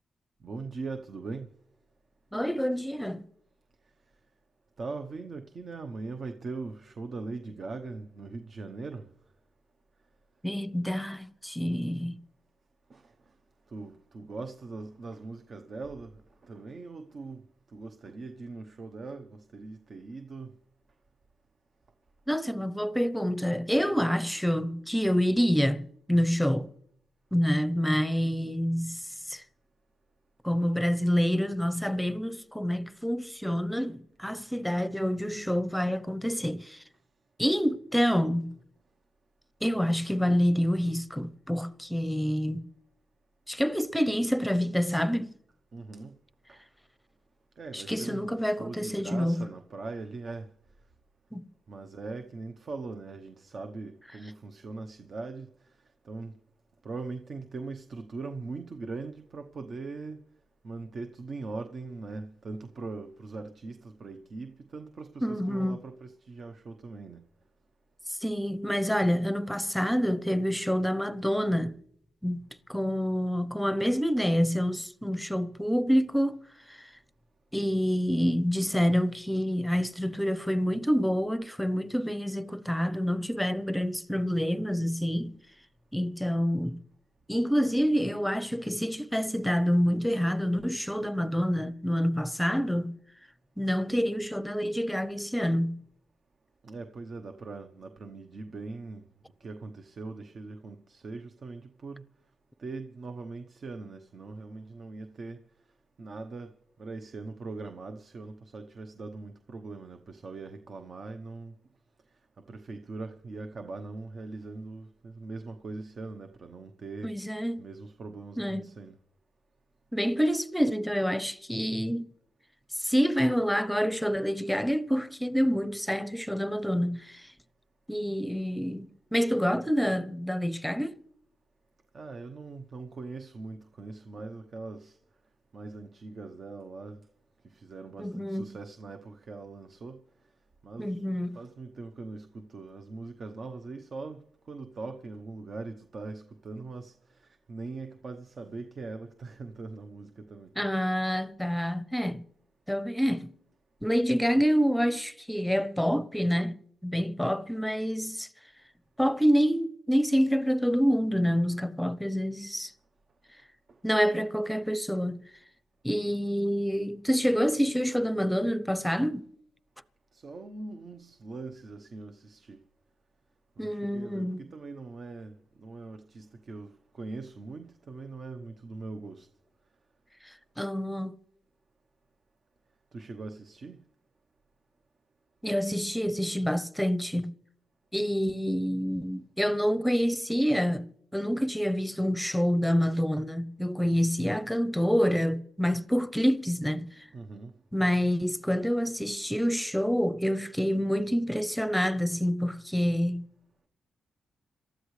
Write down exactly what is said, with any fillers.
Bom dia, tudo bem? Oi, bom dia. Tava vendo aqui, né? Amanhã vai ter o show da Lady Gaga no Rio de Janeiro. Verdade. Tu, tu gosta das, das músicas dela também? Ou tu, tu gostaria de ir no show dela? Gostaria de ter ido? Nossa, é uma boa pergunta. Eu acho que eu iria no show, né? Mas como brasileiros, nós sabemos como é que funciona a cidade onde o show vai acontecer. Então, eu acho que valeria o risco, porque acho que é uma experiência para a vida, sabe? Uhum. É, Acho vai que ser isso nunca vai show de acontecer de graça novo. na praia ali, é. Mas é que nem tu falou, né? A gente sabe como funciona a cidade, então provavelmente tem que ter uma estrutura muito grande para poder manter tudo em ordem, né? Tanto para os artistas, para a equipe, tanto para as pessoas que vão lá Uhum. para prestigiar o show também, né? Sim, mas olha, ano passado teve o show da Madonna com, com a mesma ideia, ser um, um show público e disseram que a estrutura foi muito boa, que foi muito bem executado, não tiveram grandes problemas assim. Então, inclusive, eu acho que se tivesse dado muito errado no show da Madonna no ano passado, não teria o show da Lady Gaga esse ano. É, pois é, dá pra, dá pra medir bem o que aconteceu ou deixou de acontecer justamente por ter novamente esse ano, né? Senão realmente não ia ter nada para esse ano programado se o ano passado tivesse dado muito problema, né? O pessoal ia reclamar e não, a prefeitura ia acabar não realizando a mesma coisa esse ano, né? Para não ter Pois é, mesmos problemas né? acontecendo. Bem por isso mesmo. Então, eu acho que se vai rolar agora o show da Lady Gaga é porque deu muito certo o show da Madonna. E, e- Mas tu gosta da, da Lady Gaga? Ah, eu não, não conheço muito, conheço mais aquelas mais antigas dela lá, que fizeram bastante Uhum, sucesso na época que ela lançou. Mas uhum. faz muito tempo que eu não escuto as músicas novas aí, só quando toca em algum lugar e tu tá escutando, mas nem é capaz de saber que é ela que tá cantando a música também. Ah, tá. É, talvez. É. Lady Gaga eu acho que é pop, né? Bem pop, mas pop nem, nem sempre é pra todo mundo, né? Música pop às vezes não é pra qualquer pessoa. E tu chegou a assistir o show da Madonna no passado? Só um- uns lances assim eu assisti. Não cheguei a ver, porque Hum, também não é, não é um artista que eu conheço muito e também não é muito do meu gosto. ah, Tu chegou a assistir? eu assisti, assisti bastante. E eu não conhecia, eu nunca tinha visto um show da Madonna. Eu conhecia a cantora, mas por clipes, né? Uhum. Mas quando eu assisti o show, eu fiquei muito impressionada, assim, porque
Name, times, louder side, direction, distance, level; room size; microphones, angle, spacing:
voice 1, 0.4-1.5 4.8-9.1 12.9-13.3 13.7-17.4 17.7-20.6 45.7-46.1 46.5-46.6 47.6-50.5 51.7-55.8 56.0-56.3 56.8-60.2 60.6-67.2 96.6-99.1 99.4-102.1 102.6-105.4 106.0-111.5 112.5-117.1 117.6-119.0 131.9-135.0 135.5-137.0 137.4-140.0 140.6-141.0 141.3-150.5 163.7-163.8 170.1-172.6 173.6-179.3 182.9-183.8 197.1-197.5, right 3 dB, 50° right, 0.9 m, -41 dB
voice 2, 2.3-3.3 10.4-12.2 22.3-26.7 27.3-29.4 30.4-36.8 37.4-38.5 39.6-42.7 43.5-45.3 47.7-49.5 51.3-51.5 65.2-65.8 68.1-71.8 72.2-76.4 76.7-76.9 77.5-85.4 85.9-86.8 87.3-93.0 93.6-95.8 117.0-117.6 118.4-118.7 119.9-122.1 122.7-127.3 127.9-131.0 138.0-138.6 140.8-141.4 150.6-152.2 152.7-153.3 153.8-158.3 159.0-162.7 163.8-165.2 165.8-169.3 173.6-174.4 180.2-181.2 185.4-187.3 187.9-196.9 197.7-203.3, equal, ahead, 0.8 m, -27 dB
27.0 x 13.0 x 3.3 m
cardioid pair, 95°, 0 cm